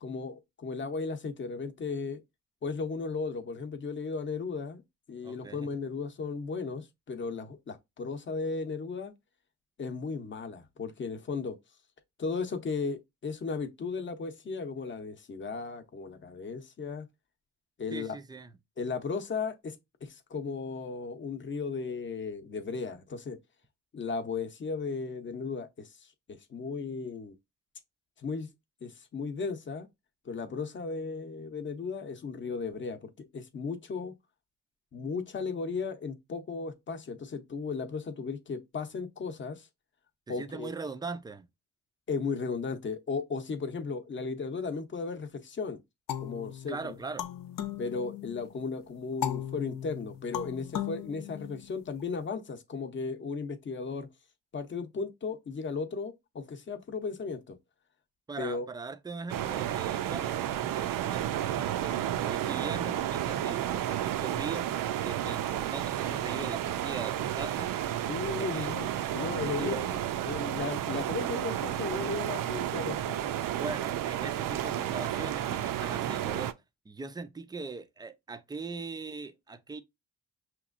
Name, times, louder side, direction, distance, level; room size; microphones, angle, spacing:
voice 1, 0.0-2.2 2.6-4.8 5.1-9.1 9.8-11.6 12.2-17.1 17.8-18.2 18.8-23.4 23.9-27.3 28.2-28.5 28.8-29.9 30.2-34.1 34.9-39.7 40.3-40.7 42.1-45.8 46.2-46.9 47.8-54.1 54.5-57.6 58.4-58.7 68.1-73.3, left 4 dB, 35° left, 0.7 m, -35 dB
voice 2, 5.2-5.7 17.9-18.5 40.3-41.5 46.7-47.3 58.3-61.3 61.6-64.7 65.0-67.7 68.4-68.7 69.5-69.9 73.6-76.5 76.9-79.8, right 4 dB, 15° right, 0.3 m, -40 dB
sound 1, 46.1-48.6 49.2-52.0, left 10 dB, 90° left, 0.6 m, -37 dB
sound 2, 59.3-76.5, right 11 dB, 75° right, 0.5 m, -32 dB
6.1 x 3.0 x 2.4 m
wide cardioid pair, 150°, 33 cm